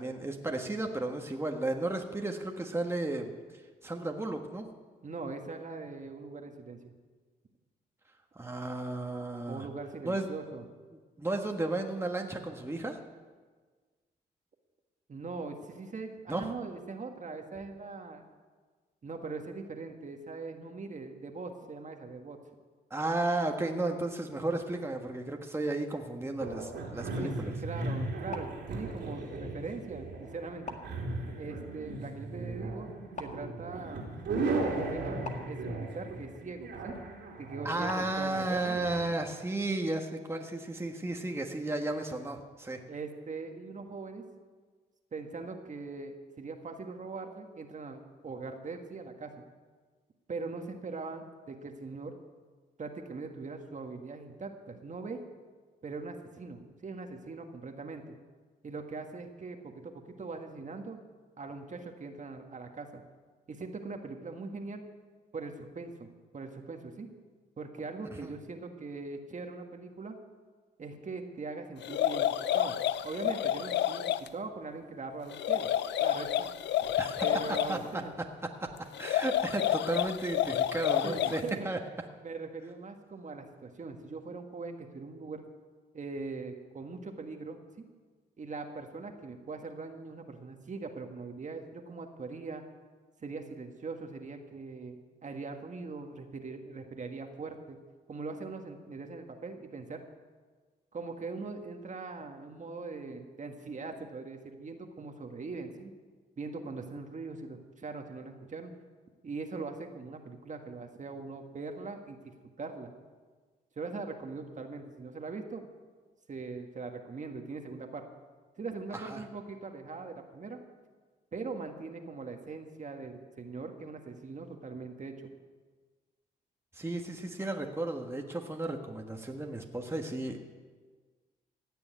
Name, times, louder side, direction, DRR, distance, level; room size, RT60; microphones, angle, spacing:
voice 1, 0.0-3.3 3.8-4.7 8.3-9.7 10.0-10.3 11.2-13.0 16.3-16.5 22.9-27.5 37.6-42.8 68.2-68.3 77.0-77.2 77.7-77.8 78.6-78.7 79.0-81.8 118.9-119.2 126.7-130.4, right 2 dB, 15° right, 3 dB, 1.5 m, -33 dB
voice 2, 5.0-6.9 9.5-10.6 15.1-18.2 19.0-22.4 27.2-30.8 31.4-32.9 33.2-34.1 34.5-35.2 35.5-36.9 37.4-38.8 42.9-44.2 45.1-49.4 50.3-52.1 52.8-55.2 55.8-58.1 58.6-61.0 61.4-63.0 63.5-64.8 65.3-67.1 67.6-70.2 70.8-72.8 73.0-75.7 76.0-76.5 77.2-78.1 81.0-81.7 82.2-85.4 85.9-87.6 88.4-92.6 93.2-97.8 98.1-100.0 100.9-105.9 106.4-108.7 109.2-112.9 113.8-115.6 116.3-118.0 118.6-120.6 121.3-125.3, right 4 dB, 45° right, 4 dB, 1.7 m, -41 dB
sound 1, 26.4-39.1, right 3 dB, 75° right, 3.4 m, -37 dB
sound 2, 28.0-38.6, left 3 dB, 40° left, 1.7 m, -49 dB
sound 3, 71.8-74.3 75.3-77.8 78.9-81.5, left 11 dB, 75° left, 0.5 m, -30 dB
16.5 x 6.9 x 9.5 m, 1.4 s
cardioid pair, 70°, 18 cm